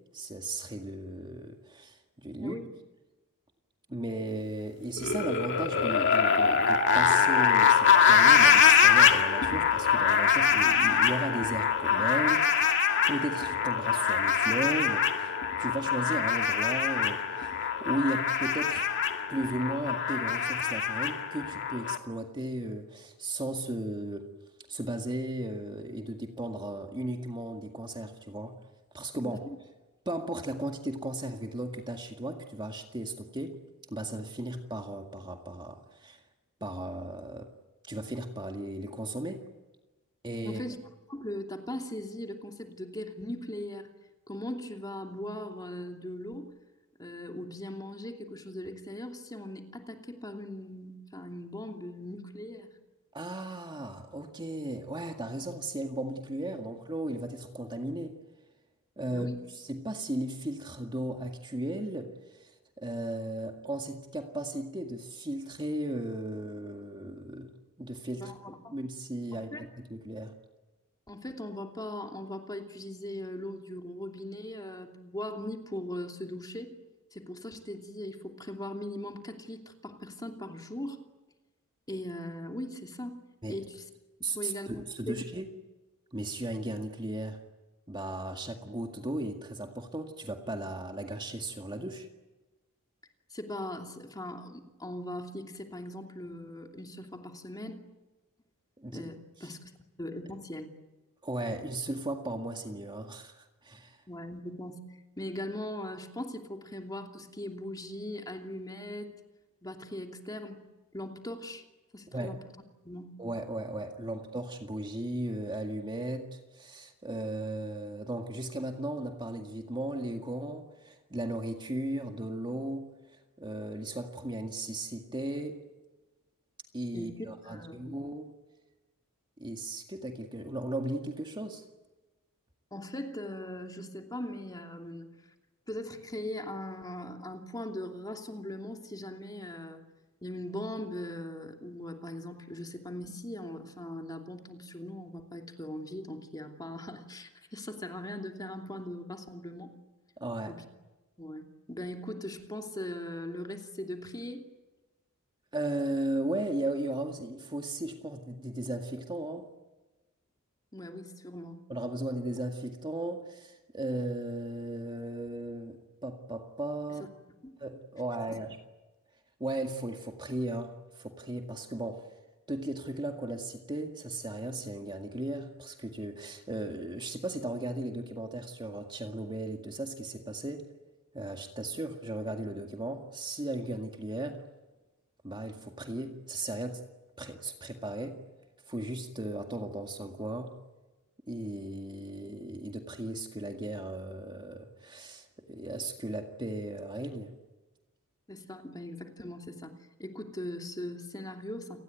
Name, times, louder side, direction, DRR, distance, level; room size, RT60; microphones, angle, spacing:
voice 1, 0.1-2.6 3.9-12.8 13.1-18.9 19.3-24.3 24.7-28.6 28.9-29.5 30.1-33.6 33.9-36.2 36.6-37.5 37.8-39.4 40.2-40.6 53.1-58.2 59.0-59.3 59.5-62.5 62.8-67.5 67.8-68.3 68.7-70.3 83.4-83.6 84.2-85.5 86.1-87.4 87.9-92.1 98.8-99.1 99.4-99.5 101.2-104.0 112.1-112.4 113.2-122.9 123.4-125.6 126.7-128.3 129.4-131.6 150.2-150.6 155.5-159.5 161.7-167.0 167.6-168.6 169.4-172.1 172.5-180.7 181.1-184.4 185.2-186.8 187.2-188.2 188.7-190.5 191.3-197.3, right 1 dB, 20° right, 4 dB, 1.9 m, -36 dB
voice 2, 2.4-2.7 29.2-29.6 40.4-40.8 41.1-43.9 44.3-46.5 47.0-52.8 59.1-59.5 68.2-68.8 69.3-69.7 71.1-76.7 77.1-81.0 81.9-83.2 83.5-83.9 84.2-85.1 93.3-97.8 98.9-99.7 100.0-100.7 104.1-104.8 105.2-109.2 109.6-110.6 110.9-111.6 111.9-112.5 112.8-113.1 126.9-127.2 127.4-128.0 132.7-135.1 135.7-139.8 140.2-149.7 150.5-150.7 151.2-154.4 160.7-161.6 167.4-167.5 168.3-168.4 198.3-199.7 200.0-201.8, left 1 dB, 20° left, 3 dB, 2.8 m, -40 dB
sound 1, 5.0-22.0, left 7 dB, 55° left, 2.0 m, -24 dB
29.5 x 19.5 x 9.3 m, 1.1 s
head